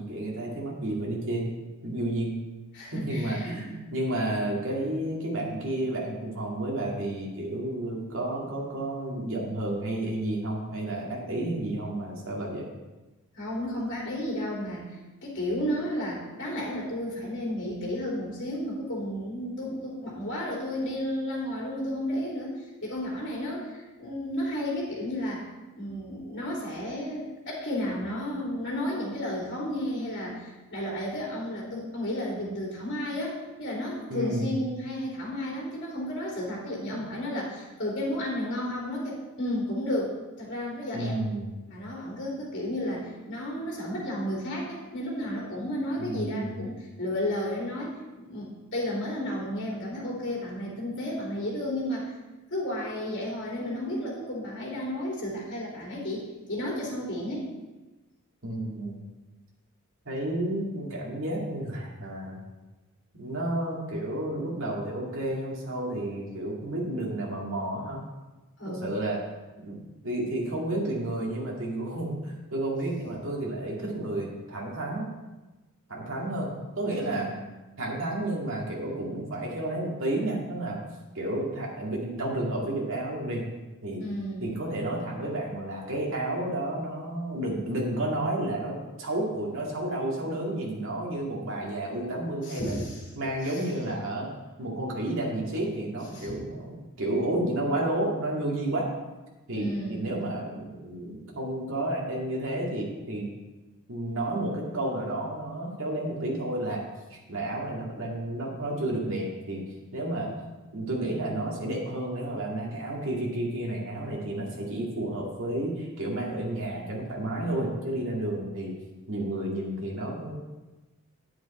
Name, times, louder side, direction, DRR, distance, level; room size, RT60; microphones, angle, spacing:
voice 1, 0.0-1.5 1.8-2.4 2.9-12.7 34.1-34.5 40.9-41.6 46.0-46.6 58.4-59.0 60.1-62.4 63.1-68.0 68.6-69.2 69.6-75.1 75.9-77.3 77.8-80.8 81.1-83.4 83.8-84.0 84.4-92.8 93.2-94.3 94.6-98.9 99.5-103.3 103.9-106.8 107.1-109.6 109.9-110.3 110.7-118.8 119.1-120.3, right 1 dB, 65° right, -2 dB, 2.3 m, -31 dB
voice 2, 2.7-3.6 13.3-14.9 15.2-25.5 25.7-41.2 41.7-52.1 52.5-56.2 56.5-57.5 68.6-69.0 77.0-77.3 84.0-84.6 92.4-93.0 93.4-93.6 96.1-96.4 99.5-100.1, left 1 dB, 55° left, -4 dB, 3.5 m, -32 dB
9.2 x 8.7 x 4.3 m, 1.1 s
head